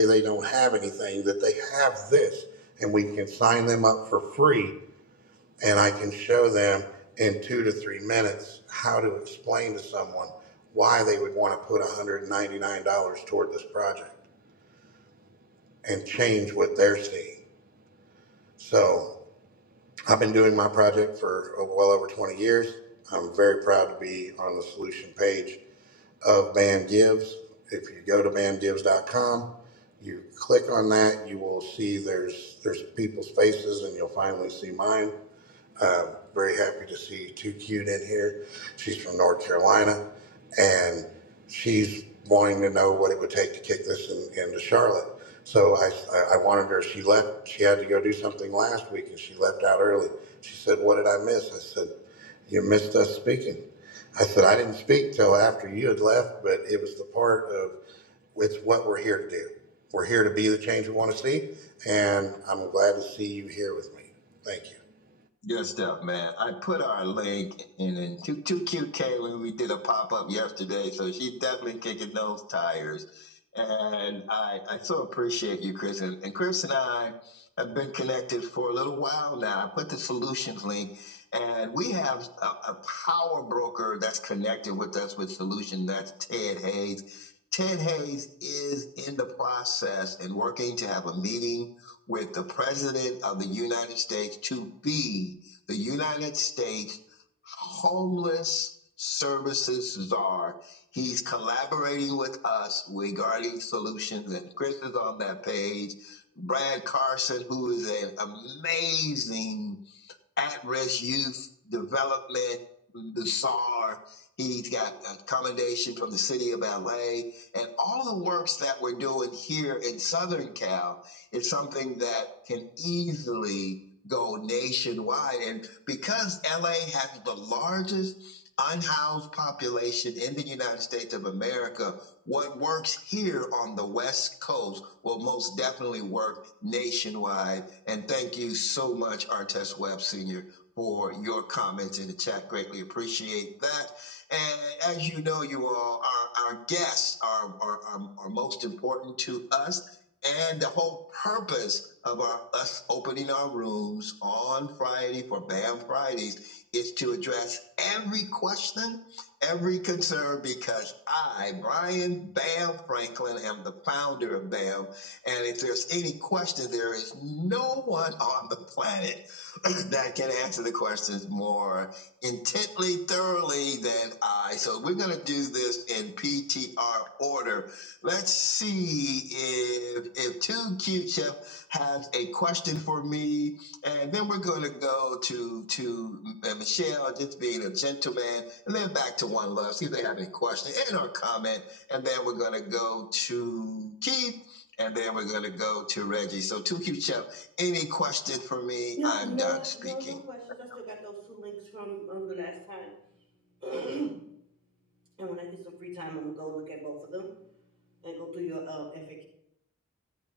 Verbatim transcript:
they don't have anything, that they have this, and we can sign them up for free, and I can show them in two to three minutes how to explain to someone why they would want to put one hundred ninety-nine dollars toward this project and change what they're seeing. So I've been doing my project for well over twenty years. I'm very proud to be on the solution page of Band Gives. If you go to band gives dot com, you click on that, you will see there's there's people's faces, and you'll finally see mine. Uh, very happy to see Too Cute in here. She's from North Carolina, and she's wanting to know what it would take to kick this in, into Charlotte. So I, I wanted her, she left, she had to go do something last week, and she left out early. She said, "What did I miss?" I said, "You missed us speaking." I said, "I didn't speak till after you had left, but it was the part of, it's what we're here to do. We're here to be the change we want to see, and I'm glad to see you here with me." Thank you. Good stuff, man. I put our link in, and Too, Too Cute came when we did a pop-up yesterday, so she's definitely kicking those tires. And I, I so appreciate you, Chris. And, and Chris and I have been connected for a little while now. I put the solutions link, and we have a, a power broker that's connected with us with solution. That's Ted Hayes. Ted Hayes is in the process and working to have a meeting with the President of the United States to be the United States Homeless Services Czar. He's collaborating with us regarding solutions, and Chris is on that page. Brad Carson, who is an amazing at-risk youth development, the czar. He's got accommodation from the city of L A, and all the works that we're doing here in Southern Cal is something that can easily go nationwide. And because L A has the largest unhoused population in the United States of America, what works here on the West Coast will most definitely work nationwide. And thank you so much, Artest Webb Senior, for your comments in the chat. Greatly appreciate that. And as you know, you all, our, our guests are, are, are, are most important to us. And the whole purpose of our us opening our rooms on Friday for BAM Fridays is to address every question, every concern, because I, Brian Bam Franklin, am the founder of BAM. And if there's any question, there is no one on the planet that can answer the questions more intently, thoroughly than I. So we're going to do this in P T R order. Let's see if if Too Cute Chef has a question for me, and then we're going to go to to uh, Michelle, just being a gentleman, and then back to One Love, see if they have any question and or comment, and then we're going to go to Keith, and then we're going to go to Reggie. So Too Cute Chef, any question for me? No, I'm no, done no, speaking. No questions. I still got those two links from um, the last time. And when I get some free time, I'm going to go look at both of them and go through your uh, F A Q.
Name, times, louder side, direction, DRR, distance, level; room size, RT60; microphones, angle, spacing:
voice 1, 0.0-2.4 2.8-4.7 5.6-6.8 7.2-10.3 10.7-14.1 15.8-17.3 18.6-19.1 20.0-22.7 23.1-25.6 26.2-27.4 27.7-29.4 30.0-35.1 35.8-40.0 40.5-41.0 41.5-50.1 50.4-51.9 52.2-53.6 53.9-57.7 58.4-59.5 59.9-61.4 61.8-63.8 64.4-64.6, right 2 dB, 40° right, 5 dB, 0.8 m, -24 dB
voice 2, 65.4-86.0 86.3-97.0 97.4-98.7 99.0-112.6 112.9-123.8 124.0-136.4 136.6-140.4 140.8-150.0 150.2-200.2, left 3 dB, 50° left, 6 dB, 1.1 m, -30 dB
voice 3, 198.9-202.9 203.6-204.1 205.2-207.3 208.0-209.2, right 1 dB, 25° right, -4 dB, 5.8 m, -36 dB
14.0 x 8.7 x 5.2 m, 0.75 s
head